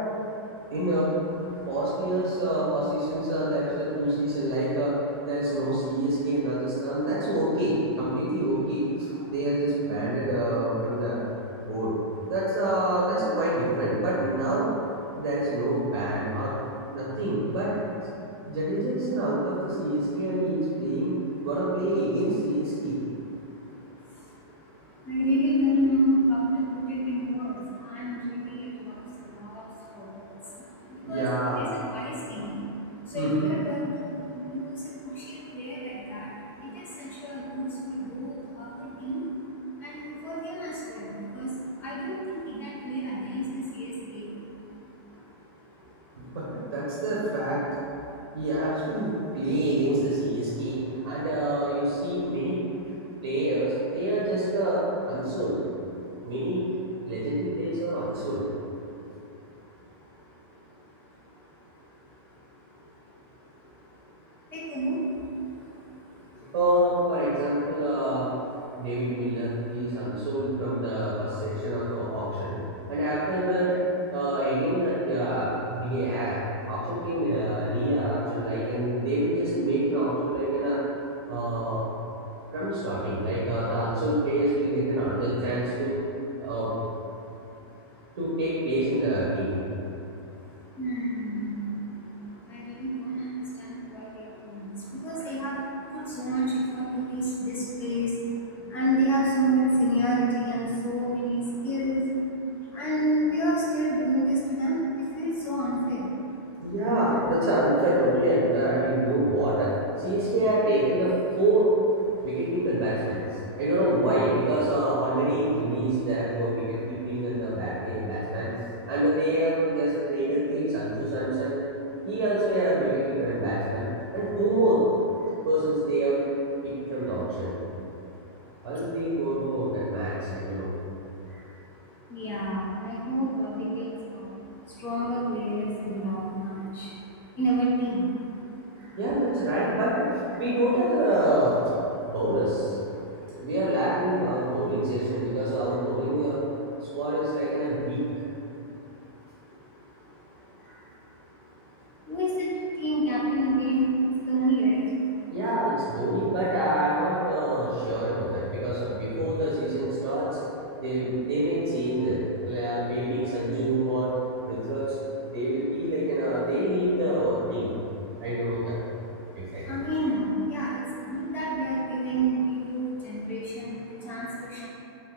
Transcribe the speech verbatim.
In uh, past years, uh, past seasons, uh, there is a cool season, like uh, there is no C S K in Rajasthan. That's okay, completely okay. They are just banned it uh, from the board. That's uh that's a quite different. But now there is no ban or nothing. But Jadeja is out of the C S K and he is playing, gonna play against C S K. I really don't know how to put it in words. I'm really at loss, lost for words. Because it Yeah. is a twice game. So if you Mm-hmm. are going to lose a crucial player like that, it is such a lose for both of the team and for him as well. Because I don't think he can play against the C S K. But that's the fact. He has to play against the C S K, and uh, you see many players. They are just uh, unsold. Many legendary players are unsold. Like who? Um, for example, uh, David Miller, he is unsold from the first section of uh, auction, and after that, uh, again that uh, the uh, auction came uh, re auction like, and they will just make an auction like an uh, uh, from starting, like uh, the unsold players will get another chance to uh, to take place in the team. Hmm. I really don't understand why they are doing this because they have put so much effort to reach this place and they have so much seniority and so many skills and they are still doing this to them. It feels so unfair. Yeah, that's unfair, totally unfair. And you know what? C S K are taking a four wicket-keeping batsmen. I don't know why, because uh, already Jimmy is there for wicket-keeping and the bat eh, batsman, and they have just traded the Sanju Samson. He also a wicket-keeper and batsman, and two more persons they have picked from the auction. How should they go to that match? I don't know. Yeah, I hope uh, we get uh, stronger players in our match, in our team. Yeah, that's right. But we don't have uh, bowlers. We are lacking in our bowling session because our bowling uh, squad is like in a weak. Who is the team captain again? It's Dhoni, right? Yeah, it's Dhoni, but I'm not uh, sure about that because uh, before the season starts, they they may change it. La- Maybe Sanju or Rudraj, they will be like an, uh, they lead the team. I don't know that I exactly. mean, yeah, it's good that they are giving new generation the chance to shine.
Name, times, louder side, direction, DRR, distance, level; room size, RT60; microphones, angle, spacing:
voice 1, 0.7-1.1 1.7-5.0 5.2-11.2 11.6-11.9 12.2-14.7 15.1-16.5 16.9-17.8 18.4-21.1 21.4-23.0 31.0-31.6 33.1-33.5 42.5-42.6 46.2-47.6 48.3-52.6 53.2-55.6 56.2-56.7 57.0-58.4 66.5-68.3 68.8-72.6 72.9-73.9 74.1-80.8 81.3-81.9 82.5-85.9 86.4-86.7 88.2-89.6 98.6-98.8 106.6-111.7 112.2-121.6 122.0-123.9 124.1-124.8 125.4-126.3 126.6-127.5 128.6-130.7 131.3-131.4 138.8-141.6 142.1-142.8 143.3-146.4 146.8-148.0 150.6-150.8 155.3-160.4 160.8-164.1 164.5-165.0 165.2-167.7 168.2-168.8 169.3-169.8, right 1 dB, 80° right, -7 dB, 0.8 m, -26 dB
voice 2, 25.1-27.6 27.8-28.9 29.2-29.6 29.9-30.0 31.1-31.3 31.6-32.6 33.1-34.6 35.2-36.3 36.7-38.7 39.0-39.2 39.8-41.5 41.8-44.2 64.5-65.0 90.8-91.7 92.5-93.2 93.7-94.1 94.5-94.6 95.0-95.6 95.9-98.1 98.7-102.1 102.7-104.8 105.2-106.0 132.1-133.8 134.1-134.2 134.8-136.9 137.4-138.0 152.1-152.5 152.8-153.9 154.3-154.8 169.7-170.8 171.1-173.8 174.0-174.3 174.5-174.7, right 1 dB, 15° left, -6 dB, 0.3 m, -28 dB
3.5 x 2.6 x 2.3 m, 2.8 s
hypercardioid pair, 155°, 14 cm